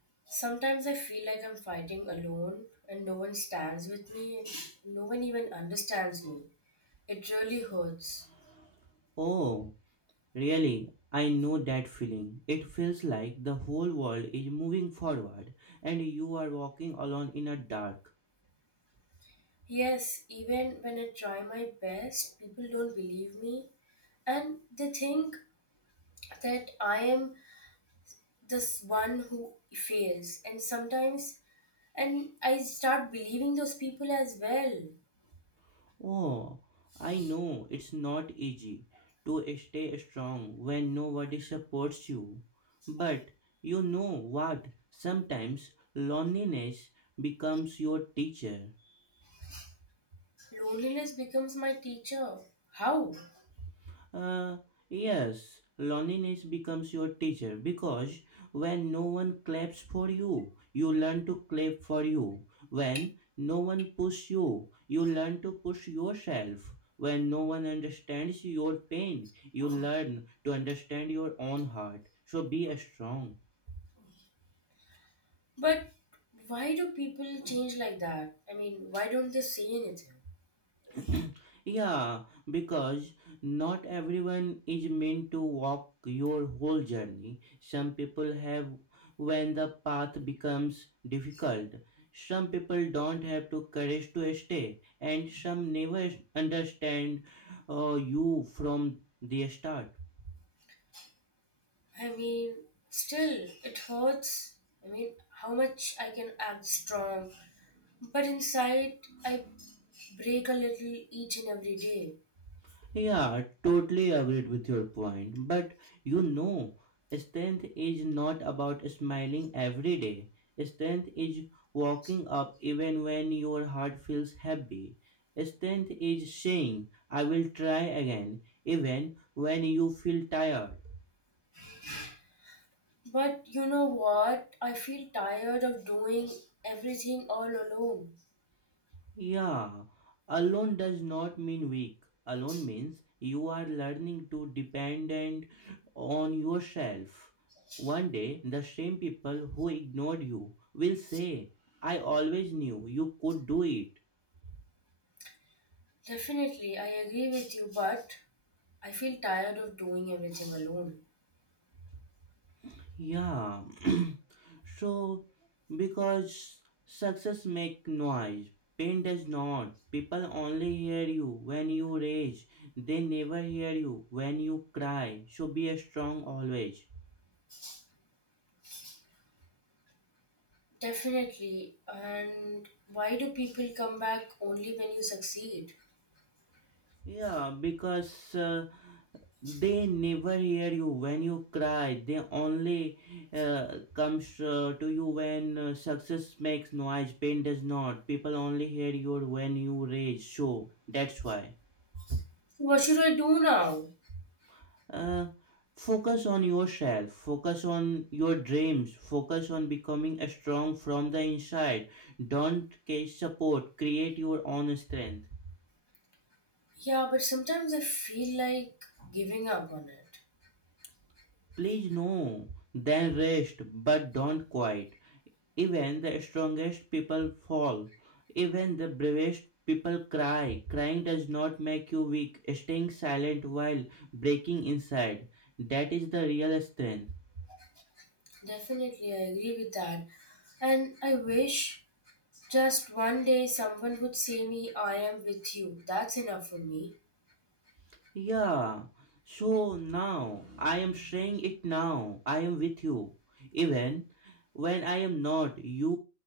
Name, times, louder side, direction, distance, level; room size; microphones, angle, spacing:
voice 1, 0.3-6.4 7.1-8.2 19.7-23.6 24.3-25.4 26.4-27.7 28.5-31.3 31.9-34.9 37.1-37.3 49.4-49.7 50.5-52.4 52.7-53.3 69.6-69.8 75.6-75.8 76.3-79.9 80.9-81.1 100.9-101.1 101.9-102.6 102.9-104.5 104.8-107.4 108.1-108.9 109.2-109.5 109.9-112.1 131.6-132.2 132.4-132.6 133.1-136.4 136.6-138.1 142.5-142.6 147.7-147.9 156.0-158.2 158.8-161.0 177.5-177.8 178.6-179.0 180.8-182.6 182.9-185.6 189.5-189.6 202.1-202.2 202.6-203.9 216.8-218.7 219.0-220.0 238.4-240.3 240.6-241.8 242.4-246.9, equal, 15° left, 2.2 m, -32 dB
voice 2, 9.2-9.7 10.3-10.9 11.1-17.9 36.0-36.5 37.0-38.8 39.3-42.4 42.9-43.2 43.6-44.6 45.0-45.7 45.9-46.9 47.2-48.7 54.1-54.6 54.9-60.5 60.7-62.4 62.7-63.1 63.4-64.6 64.9-66.6 67.0-69.3 69.5-72.0 72.3-73.3 80.9-82.2 82.5-87.3 87.6-88.8 89.0-91.7 92.1-94.7 95.0-98.9 99.2-99.8 112.9-116.7 117.1-120.2 120.6-121.4 121.7-124.9 125.4-126.8 127.1-128.4 128.7-129.1 129.4-130.7 139.2-139.8 140.3-141.9 142.3-142.9 143.2-147.3 147.8-150.5 150.7-151.4 151.8-153.9 162.6-164.2 164.5-165.2 165.7-166.5 166.9-168.4 168.8-176.7 187.1-189.0 189.4-200.7 200.9-201.5 204.5-204.6 204.9-205.3 205.8-215.2 221.6-222.5 222.7-224.8 225.6-227.9 228.3-229.4 229.7-235.2 235.6-237.1 248.1-248.8 249.3-253.1 253.4-256.0, right 3 dB, 45° right, 1.2 m, -32 dB
10.0 x 4.8 x 4.3 m
omnidirectional pair, 1.5 m